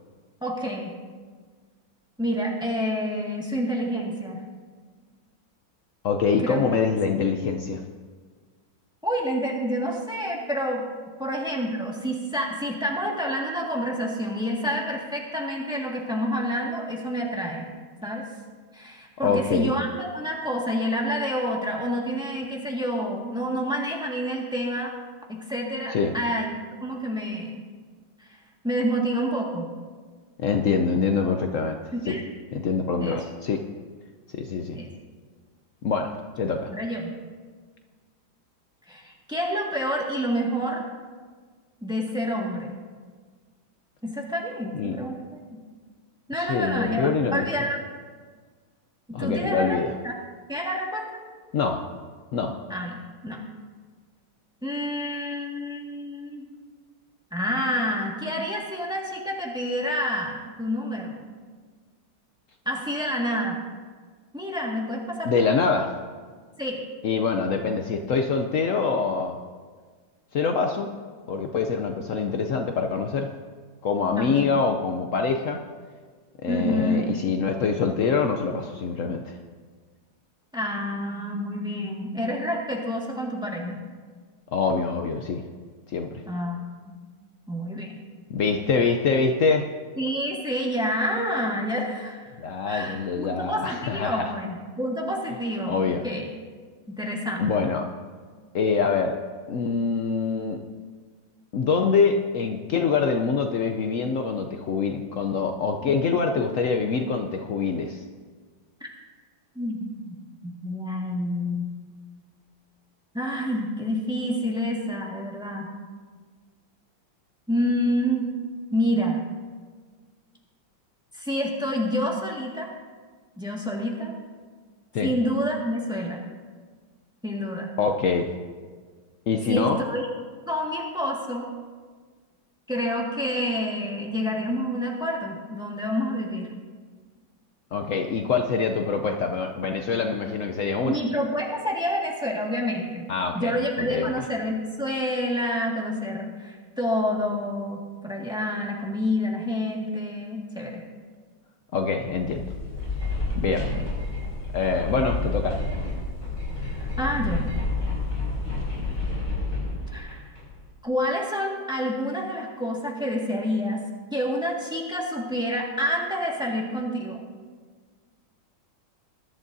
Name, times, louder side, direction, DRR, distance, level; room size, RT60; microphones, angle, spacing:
voice 1, 0.4-0.9 2.2-4.4 6.4-6.8 9.0-10.8 11.2-17.7 18.0-18.3 18.7-24.9 25.3-27.6 28.2-28.4 28.6-29.7 31.9-32.3 33.0-33.2 34.7-34.9 36.7-37.1 38.9-40.8 41.8-42.7 44.0-45.2 45.5-45.6 46.3-47.8 49.2-49.8 50.0-50.1 50.5-51.2 52.7-53.0 53.2-53.4 54.6-56.4 57.3-61.2 62.6-63.6 64.3-65.7 66.6-66.8 74.1-74.6 76.5-77.0 80.5-83.8 86.3-86.7 87.5-88.0 90.0-92.3 92.7-96.3 97.0-97.6 105.8-105.9 108.8-108.9 109.5-110.2 110.4-111.7 113.1-115.7 117.5-118.3 118.7-119.2 121.1-122.7 123.4-124.1 125.0-126.2 127.2-127.7 129.5-130.1 130.5-131.5 132.7-136.6 140.8-143.0 143.3-150.8 156.8-157.4 159.9-160.3 160.8-163.8 164.1-167.2, equal, ahead, -2 dB, 1.5 m, -28 dB
voice 2, 6.0-7.8 19.2-19.7 25.9-26.1 30.4-31.8 32.1-32.2 32.5-33.6 34.4-34.8 35.8-36.7 44.7-45.0 46.4-47.5 49.1-49.9 51.5-51.9 52.3-52.6 65.2-65.9 67.0-69.4 70.3-70.9 71.3-73.3 73.8-75.6 76.4-79.4 84.5-85.4 85.9-86.2 88.3-89.7 92.4-94.3 95.7-96.0 97.4-97.9 98.5-99.2 99.5-100.6 101.5-108.0 124.9-125.1 127.8-128.3 129.3-129.8 137.7-141.0 143.1-143.5 143.9-144.1 151.7-152.5 153.3-153.7 154.5-155.6, left 5 dB, 80° left, 5 dB, 0.7 m, -25 dB
sound 1, 152.0-160.6, left 2 dB, 40° left, 5.1 m, -29 dB
20.5 x 11.5 x 2.7 m, 1.5 s
omnidirectional pair, 2.2 m